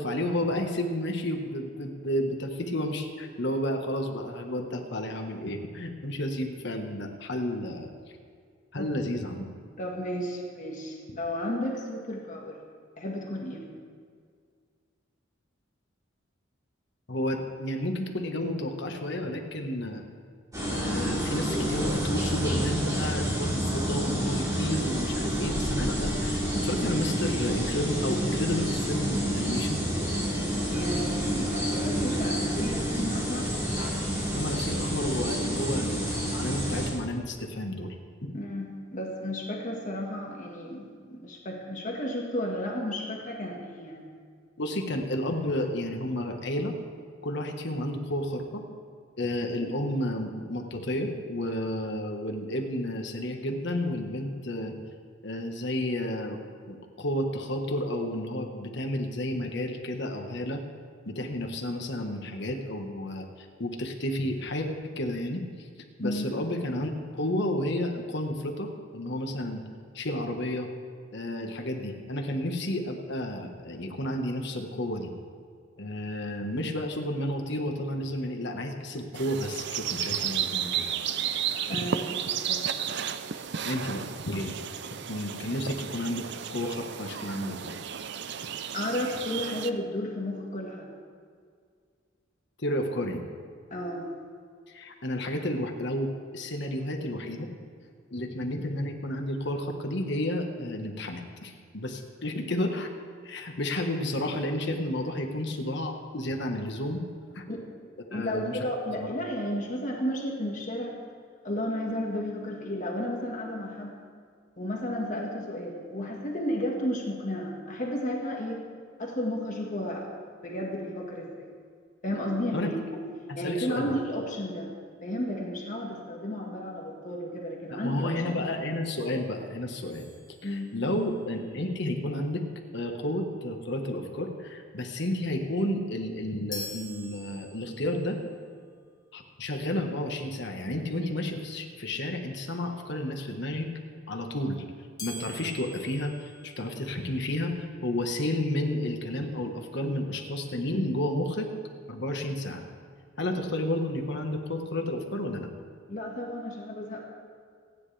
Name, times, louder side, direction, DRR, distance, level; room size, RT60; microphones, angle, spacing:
voice 1, 0.0-7.9 8.7-9.4 17.1-20.0 20.7-29.8 34.3-37.9 38.2-38.3 44.6-46.7 47.2-48.6 49.2-54.8 55.2-56.4 56.7-60.6 61.0-65.7 66.0-69.6 69.9-70.7 71.1-75.1 75.8-80.9 83.6-84.5 85.1-87.8 92.6-93.2 94.7-97.5 98.1-102.9 103.2-107.0 107.3-107.4 108.1-108.6 122.5-122.7 123.3-123.9 127.7-130.1 130.4-132.4 132.7-138.2 139.1-143.7 144.1-144.6 145.0-151.5 151.9-152.6 153.2-155.5, left 1 dB, 60° left, 3 dB, 1.5 m, -31 dB
voice 2, 9.8-12.6 13.0-13.7 30.7-33.5 38.3-44.1 66.0-66.3 81.7-82.6 88.7-90.9 93.7-94.1 107.5-107.6 108.1-110.9 111.4-114.0 114.6-118.6 119.0-120.1 120.4-121.5 122.0-124.7 125.0-128.5 130.4-130.8 155.9-157.0, left 1 dB, 40° left, -1 dB, 1.8 m, -33 dB
sound 1, 20.5-36.9, equal, 15° right, 4.7 m, -29 dB
sound 2, 79.1-89.7, right 8 dB, 60° right, 0.6 m, -33 dB
Music Triangle, 129.9-131.2 136.5-138.0 145.0-147.1, left 1 dB, 20° left, 2.0 m, -44 dB
27.5 x 10.0 x 3.4 m, 2.1 s
head